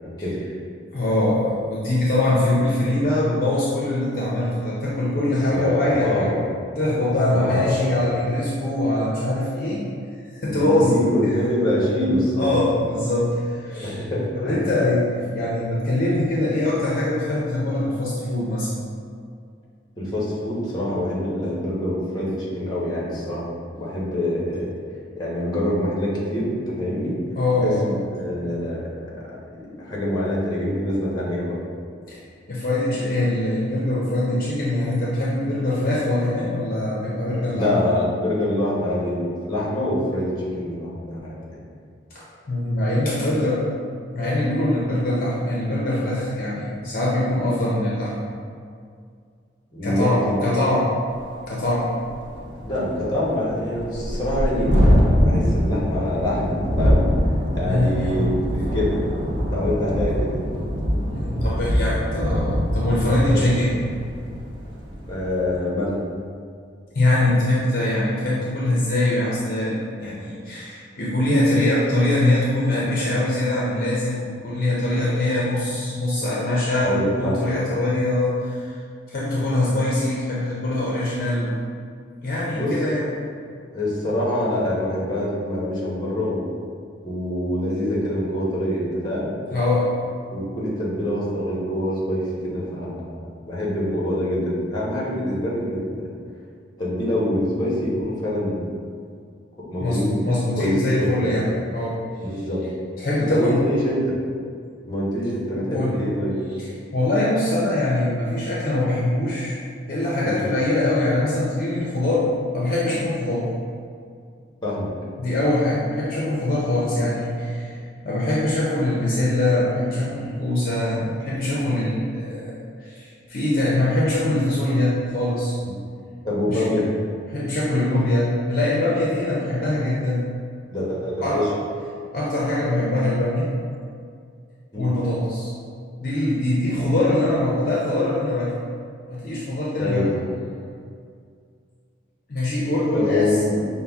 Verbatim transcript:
كده. اه، وتيجي طبعا في يوم الفري ده بتبوظ كل اللي انت عملته ده، تاكل كل حاجة واي حاجة، اه تخبط بقى اه. المحاشي على النجريسكو على مش عارف ايه. تبوظ وتيجي الدنيا. قدامي بقى تشيتوس. اه بالظبط. طب انت يعني ما تكلمني كده، ايه اكتر حاجة بتحب تاكلها في الفاست فود مثلا؟ في الفاست فود بصراحة بحب الهمبرجر والفرايد تشيكن قوي يعني الصراحة. وأحب يعني هنجرب محلات كتير، أنت فاهمني. اه بحيث اه. إن آه، حاجة معينة تعجبني لازم أتنقل بقى. الفرايد تش... ال- البرجر والفرايد تشيكن، يعني انت بتحب البرجر فراخ هو كمان ولا بيبقى برجر لا لحمة؟ لا لا، برجر لوحده عادي، لحمة، وفرايد تشيكن لوحدها عادي يعني. مم، مع ان البرجر مع ان بيقولوا ان البرجر لحم البرجر فراخ يعني ساعات بيكون افضل من اللحمة. كطعم ممكن اه. كطعم كطعم. لا كطعم يعني، بص الصراحة يعني بحس اللحمة أحلى، أنت فاهم مم. يعني كده. اتعودت عليها كده. مم، طب يعني انت طب والفرايد تشيكن، آه مالها. يعني بتحب ت- يعني بتحب تاكلها ازاي؟ اصل يعني بيكون ليها طريقة طريقة ان هي تكون مقرمشة قوي زيادة عن اللازم، وبيكون ليها طريقة اللي هي نص نص قرمشة، أقول لك وبيكون حاجة. طريقة طرية. بتحب تاكلها سبايسي، بتحب تاكلها اوريجينال، يعني كده بص يعني. الصراحة لا يعني بحبها تكون مقرمشة من بره و... ولذيذة كده من جوه، طرية أنت فاهم. اه وتكون التتبيلة واصلة لغاية جوه سبايسي كده، فبحب الموضوع ده جدا. أهم حاجة بالنسبة لي إن التتبيلة والسبايسي يكونوا فعلا مظ- موجودين مظبوطين زي كويسين الفل وبتاع. يعني اه. بالظبط. تحب انت ما تاكل؟ قلتليش انت ما قلتليش انت بتحب قول. ايه طيب؟ والله بص، انا يعني مفيش اكل ما بحبوش الا حاجات مم. قليلة قوي، يعني مثلا تجيب لي خضار ما بحبش اكل خضار. فاهمك. دي اول حاجة، ما بحبش اكل خضار خالص يعني. ما بحبش اكل البسلة، ما بحبش اكل الكوسة، ما بحبش اكل ال... في ايه تاني، ما بحبش اكل الفاصوليا خالص. طب مش والبامية؟ ما بحبش اكل اللوبيا. لا البامية دي انا بحبها جدا. لا يا أك... باشا. اكتر حاجة بحبها البامية مم. والبطاطس. دي ال... دي دي الخضار اللي انا باكله، ده الخضار اللي انا باكله. ما تلاقيش خضار تاني ايوه باكله. فاهم. ماشي و... طب و... والقاس.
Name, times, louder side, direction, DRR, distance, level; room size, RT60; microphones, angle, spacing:
voice 1, 0.9-6.3 6.8-9.8 10.4-11.1 12.4-13.9 14.3-18.7 27.4-27.9 32.1-32.2 32.5-37.9 42.5-43.6 44.1-48.1 49.8-50.9 51.5-51.9 57.6-58.2 61.1-63.7 66.9-78.8 79.1-81.6 82.2-83.1 89.5-89.9 99.8-101.5 101.7-102.0 103.0-103.6 105.5-106.0 106.9-109.6 109.9-112.3 112.5-113.5 115.2-117.7 118.0-122.5 122.8-125.5 126.5-126.7 127.3-130.2 131.2-131.4 132.1-133.5 134.7-135.5 136.0-138.5 139.1-140.1 142.3-143.4, left 1 dB, 50° left, -6 dB, 0.5 m, -23 dB
voice 2, 5.2-6.4 7.3-8.1 10.5-12.6 13.7-14.6 20.0-24.7 25.2-27.2 27.6-29.4 29.8-31.6 37.5-41.6 49.7-50.6 52.6-57.1 57.5-59.2 59.5-60.3 63.3-63.4 65.1-66.0 76.8-77.4 82.5-82.7 83.7-86.4 87.0-89.3 90.3-93.0 93.5-96.1 96.8-98.7 99.7-100.2 100.6-101.3 102.2-102.6 103.3-104.2 104.8-106.3 110.2-110.4 114.6-114.9 126.2-126.9 130.7-131.5 134.7-134.9 139.8-140.2 142.9-143.7, left 1 dB, 20° left, -6 dB, 0.9 m, -25 dB
Thunderstorm, 51.2-51.3 51.7-51.8 52.0-65.7, equal, 70° right, 0.6 m, -23 dB
5.5 x 2.1 x 3.4 m, 2.2 s
head